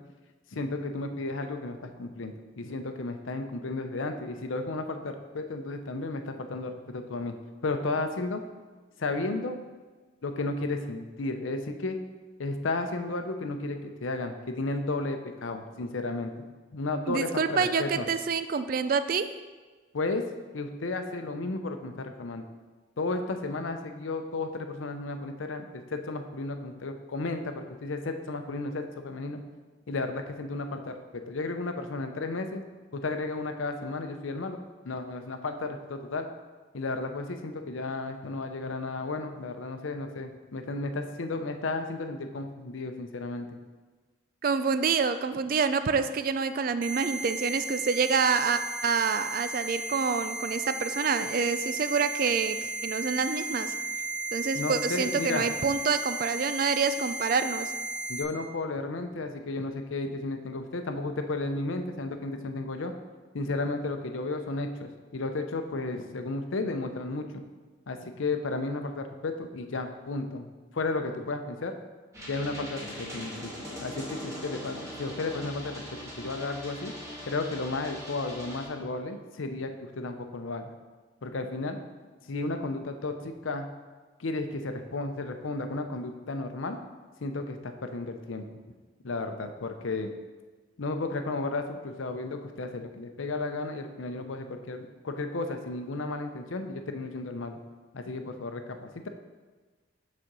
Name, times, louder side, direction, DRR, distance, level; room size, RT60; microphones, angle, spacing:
voice 1, 0.5-7.3 7.6-8.4 9.0-9.6 10.2-12.0 12.4-16.5 16.7-18.1 19.9-20.3 20.5-22.5 23.0-29.4 29.9-30.9 31.3-32.6 32.9-34.6 34.8-36.3 36.7-43.6 54.5-55.5 58.1-62.9 63.3-67.4 67.9-70.5 70.7-71.7 72.3-73.5 73.8-75.8 76.2-76.9 77.3-80.7 81.2-81.8 82.3-83.7 84.2-86.8 87.2-88.6 89.0-90.1 90.8-97.6 97.9-99.1, left 3 dB, 90° left, 6 dB, 0.6 m, -33 dB
voice 2, 17.1-19.3 44.4-53.7 54.3-57.7, right 5 dB, 45° right, 11 dB, 0.4 m, -27 dB
sound 1, 46.8-58.2, right 3 dB, 80° right, 0.8 m, -35 dB
sound 2, 72.1-78.6, equal, 15° right, 1.6 m, -41 dB
6.4 x 4.3 x 6.1 m, 1.3 s
head